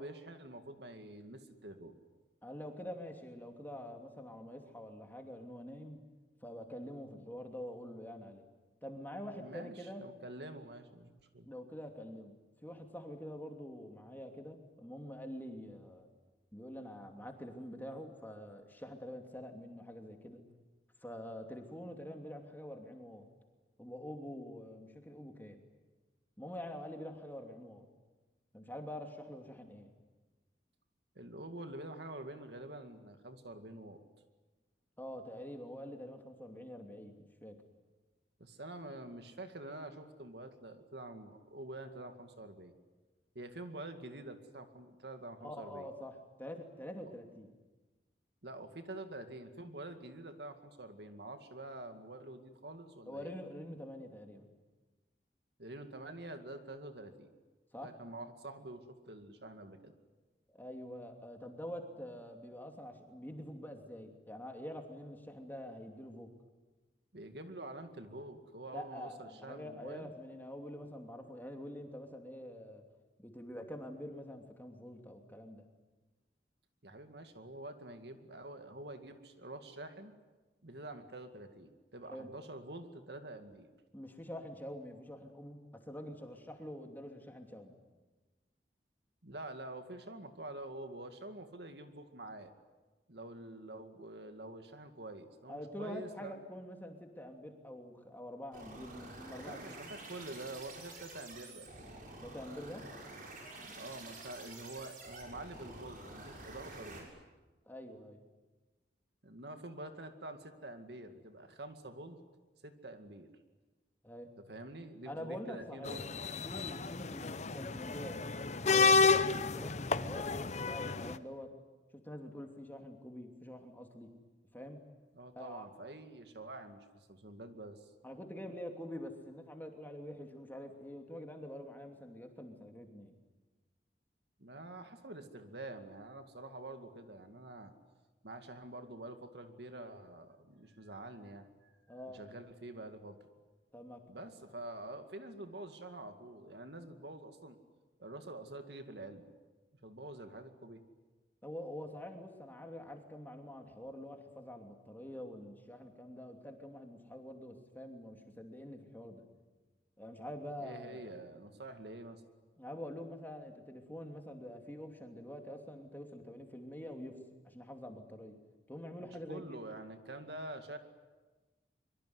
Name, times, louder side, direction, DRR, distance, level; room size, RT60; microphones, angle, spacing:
voice 1, 0.0-1.9 9.4-11.5 31.2-34.0 38.4-42.7 43.3-45.9 48.4-53.3 55.6-57.3 57.8-59.9 67.1-70.1 76.8-80.1 80.6-83.7 89.2-92.5 93.1-96.3 99.5-101.9 103.8-107.1 109.2-112.2 112.6-113.3 114.4-116.0 125.1-127.9 134.4-137.7 138.2-141.5 142.1-143.2 144.1-147.6 148.0-149.3 149.8-150.8 160.6-162.2 169.0-170.8, right 2 dB, 70° right, 7 dB, 2.2 m, -47 dB
voice 2, 2.4-6.0 6.4-8.5 8.8-10.1 11.4-12.3 12.6-16.1 16.5-20.4 21.0-23.3 23.8-25.6 26.4-27.9 28.5-29.9 35.0-37.6 45.4-47.5 53.1-54.4 57.7-57.9 60.5-66.3 68.7-72.8 73.2-75.6 82.1-82.3 83.9-87.8 95.5-99.6 102.2-102.8 107.7-108.2 114.0-114.3 115.1-116.1 116.4-118.2 118.6-121.5 121.9-124.1 124.5-124.8 125.4-125.7 128.0-133.2 141.9-142.2 143.7-144.0 151.4-159.2 160.0-161.0 162.6-167.2 167.4-168.4 168.7-169.6, left 1 dB, 10° left, 3 dB, 2.8 m, -46 dB
sound 1, 98.5-107.0, right 2 dB, 50° right, 7.1 m, -49 dB
sound 2, 115.9-121.2, left 4 dB, 40° left, 0.9 m, -31 dB
24.5 x 23.5 x 9.6 m, 1.2 s
head